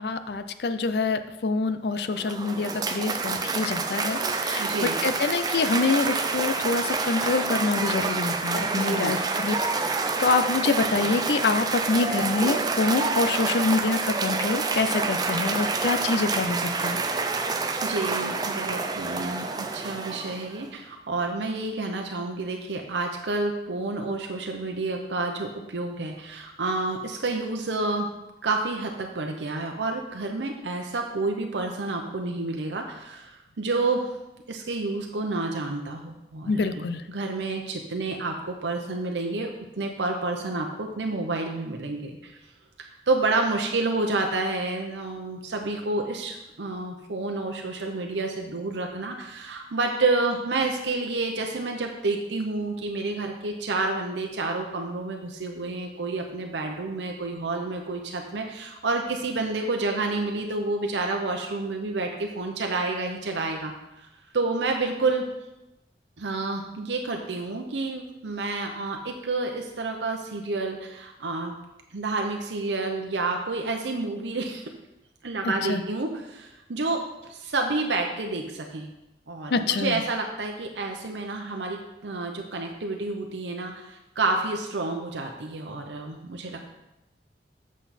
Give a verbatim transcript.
हाँ, आजकल जो है फ़ोन और सोशल मीडिया का क्रेज़ बढ़ ही जाता है। बट जी, कहते हैं ना कि हमें उसको थोड़ा-सा कंट्रोल करना भी ज़रूरी होता है अपनी जी। लाइफ़ में। तो आप मुझे बताइए कि आप अपने घर में फ़ोन और सोशल मीडिया का कंट्रोल कैसे करते हैं और क्या चीज़ें फ़ॉलो करते हैं? जी, बहुत अ, अच्छा विषय है ये और मैं यही कहना चाहूँगी देखिए आजकल फ़ोन और सोशल मीडिया का जो उपयोग है अ, इसका यूज़ काफ़ी हद तक बढ़ गया है और घर में ऐसा कोई भी पर्सन आपको नहीं मिलेगा जो इसके यूज़ को ना जानता हो और बिल्कुल, घर में जितने आपको पर्सन मिलेंगे उतने पर पर्सन आपको उतने मोबाइल में मिलेंगे। तो बड़ा मुश्किल हो जाता है अ, सभी को इस अ, फ़ोन और सोशल मीडिया से दूर रखना। बट मैं इसके लिए जैसे मैं जब देखती हूँ कि मेरे घर के चार बंदे चारों कमरों में घुसे हुए हैं, कोई अपने बेडरूम में, कोई हॉल में, कोई छत में और किसी बंदे को जगह नहीं मिली तो वो बेचारा वॉशरूम में भी बैठ के फ़ोन चलाएगा ही चलाएगा। तो मैं बिल्कुल हाँ, ये करती हूँ कि मैं अ, एक इस तरह का सीरियल अ, धार्मिक सीरियल या कोई ऐसी मूवी लगा अच्छा, देती हूँ, जो सभी बैठ के देख सकें। और अच्छा, मुझे ऐसा लगता है कि ऐसे में ना हमारी अ, जो कनेक्टिविटी होती है ना, काफ़ी स्ट्रॉन्ग हो जाती है और अ, मुझे लग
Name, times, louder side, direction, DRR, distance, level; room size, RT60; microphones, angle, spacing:
voice 1, 0.0-4.7 5.0-9.5 10.2-17.0 36.5-37.0 75.4-75.8 79.5-80.0, left 3 dB, 70° left, 10 dB, 0.5 m, -26 dB
Cheering / Applause, 2.0-20.6, right 4 dB, 20° right, 0.4 m, -28 dB
voice 2, 4.6-4.9 8.7-9.1 17.8-28.1 28.4-34.1 34.5-39.5 39.8-42.4 42.8-64.1 64.3-65.3 66.2-71.6 71.9-74.6 75.2-78.9 79.3-86.7, right 3 dB, 90° right, 2 dB, 0.7 m, -29 dB
7.9 x 6.1 x 4.2 m, 0.96 s
head